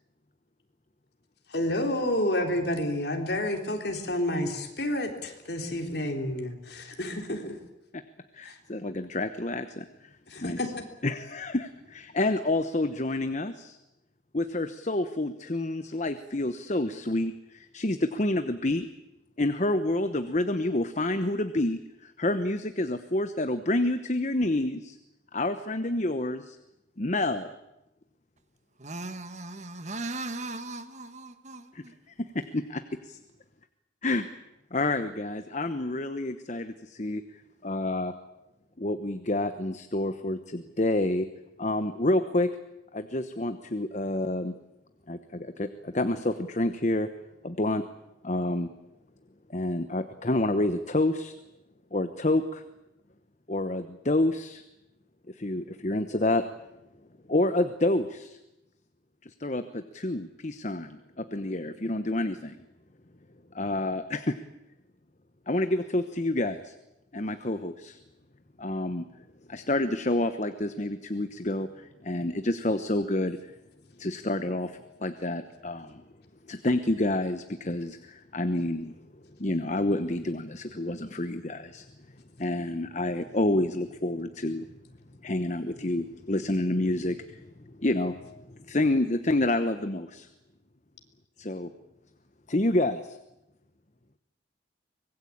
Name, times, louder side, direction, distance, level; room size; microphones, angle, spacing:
voice 1, 1.5-7.5 8.4-8.6 10.3-10.7, left 1 dB, 55° left, 3.8 m, -29 dB
voice 2, 8.3-10.1 10.4-10.7 11.0-13.8 14.3-18.9 19.4-25.0 25.3-26.6 27.0-27.5 31.7-31.8 32.3-33.2 34.0-34.3 34.7-37.2 37.6-38.1 38.8-41.3 41.6-42.5 42.9-44.5 45.1-47.1 47.4-47.8 48.2-48.7 49.5-51.3 51.9-52.6 53.5-54.6 55.3-56.4 57.3-58.4 59.2-62.6 63.5-64.3 65.5-66.7 67.1-68.0 68.6-69.1 69.5-73.5 74.0-76.0 76.5-78.9 79.4-81.8 82.4-84.7 85.2-88.2 88.5-90.3 91.4-91.7 92.5-93.2, left 1 dB, 40° left, 1.0 m, -28 dB
voice 3, 28.8-32.0, right 2 dB, 40° right, 1.5 m, -38 dB
24.5 x 21.0 x 8.6 m
head